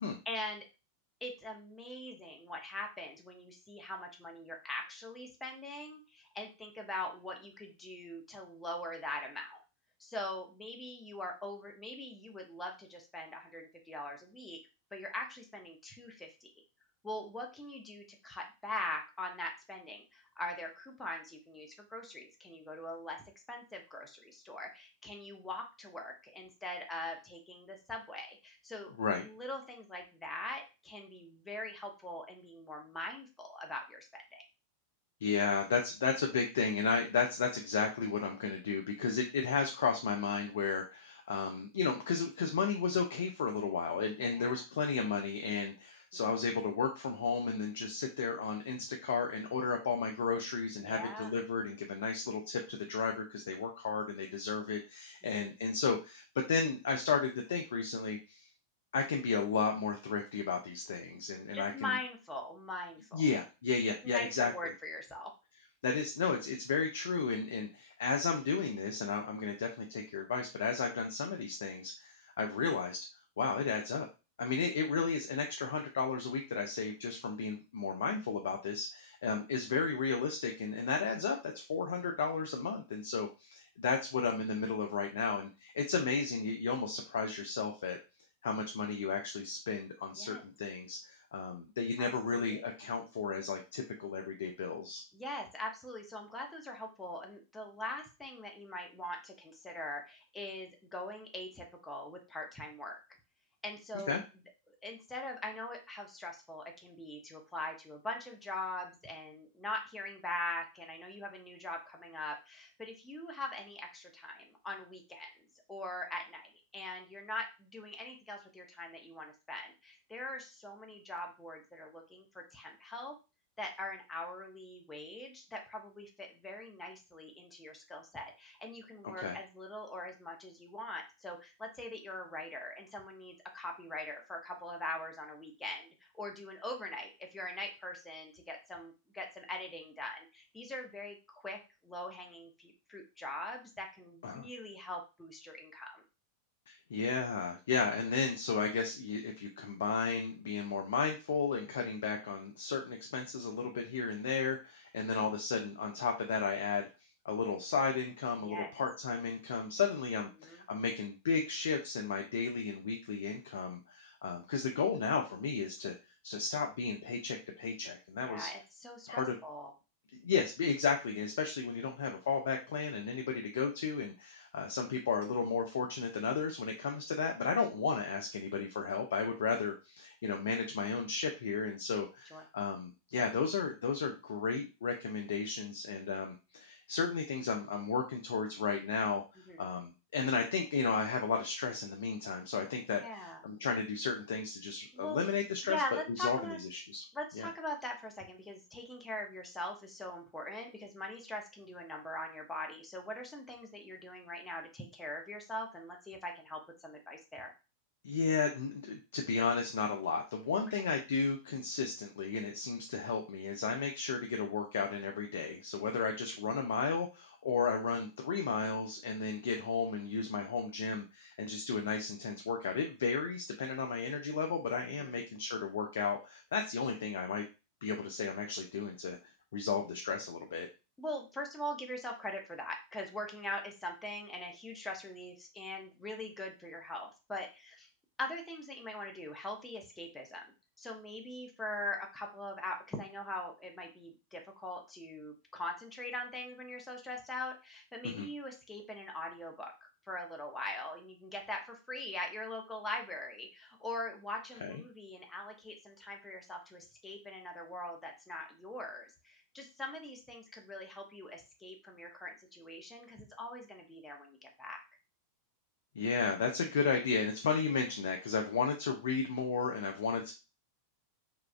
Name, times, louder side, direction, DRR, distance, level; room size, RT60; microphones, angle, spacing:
voice 1, 0.3-0.7 1.2-9.6 10.0-14.6 14.9-16.5 17.0-23.2 23.5-28.9 29.2-34.4 44.3-44.6 46.1-46.4 50.8-51.3 61.5-63.3 64.0-65.3 90.2-90.4 92.0-92.6 95.1-103.0 103.6-104.2 104.7-123.1 123.6-146.0 158.4-158.7 160.4-160.6 168.2-169.7 182.3-182.4 189.5-189.6 192.9-193.4 194.9-195.2 195.7-196.6 197.1-207.5 225.0-225.2 231.0-237.9 238.2-240.5 240.8-249.7 250.1-264.8, left 1 dB, 10° left, 1 dB, 0.8 m, -42 dB
voice 2, 35.2-58.5 58.9-62.0 63.1-64.5 65.8-73.0 73.4-74.1 74.4-88.0 88.4-95.0 104.1-104.2 129.2-129.4 144.2-144.5 146.7-156.9 157.2-165.9 166.2-168.5 169.1-169.4 170.1-195.8 196.2-197.0 197.3-197.5 208.0-227.5 227.8-229.2 229.5-230.7 248.0-248.3 254.6-254.7 266.0-270.3, left 5 dB, 65° left, 4 dB, 0.4 m, -34 dB
3.6 x 2.2 x 2.4 m, 0.29 s
figure-of-eight pair, 90°, 0 cm